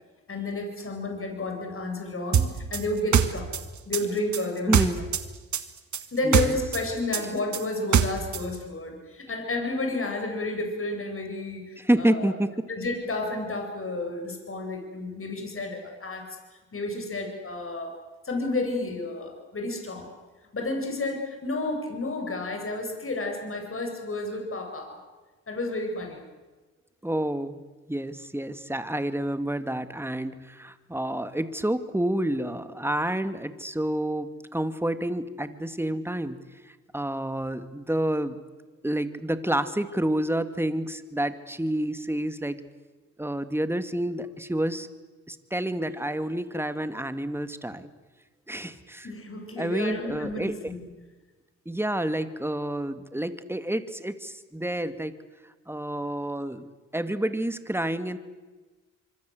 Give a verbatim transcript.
And then if someone get got that answer wrong, and they would get drunk, they would drink, or they would drink. Then there was this question that what was Rosa's first word, and everybody has a very different and very uh, legit, tough and tough uh, response. Like maybe she said uh, axe, maybe she said uh, something very uh, very strong. But then she said, "No, no, guys, I was scared. I, my first words were Papa." That was very funny. Oh, yes, yes, I I remember that, and uh, it's so cool uh, and it's so comforting at the same time. Uh, the like the classic Rosa things that she says, like uh, the other scene that she was telling that I only cry when animals die. I Okay, I mean, don't uh, remember the it, scene. yeah, like uh like i- it's it's there, like uh everybody is crying in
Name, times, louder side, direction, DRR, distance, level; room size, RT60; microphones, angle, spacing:
voice 1, 0.3-3.5 3.9-4.9 6.1-12.3 12.7-16.4 16.7-17.9 18.2-20.1 20.5-25.0 25.5-26.2 49.0-50.8, left 2 dB, 40° left, 3 dB, 7.9 m, -31 dB
sound 1, 2.3-5.3 5.5-8.4, right 8 dB, 60° right, 2.0 m, -23 dB
voice 2, 4.7-5.1 6.2-6.5 7.2-7.3 11.8-12.7 27.0-27.6 27.9-36.4 36.7-38.4 38.8-42.6 43.2-44.9 45.3-47.9 48.5-49.1 49.6-50.6 51.7-55.2 55.7-58.2, right 1 dB, 5° right, 11 dB, 2.3 m, -29 dB
25.5 x 24.5 x 8.0 m, 1.3 s
supercardioid pair, 60°, 33 cm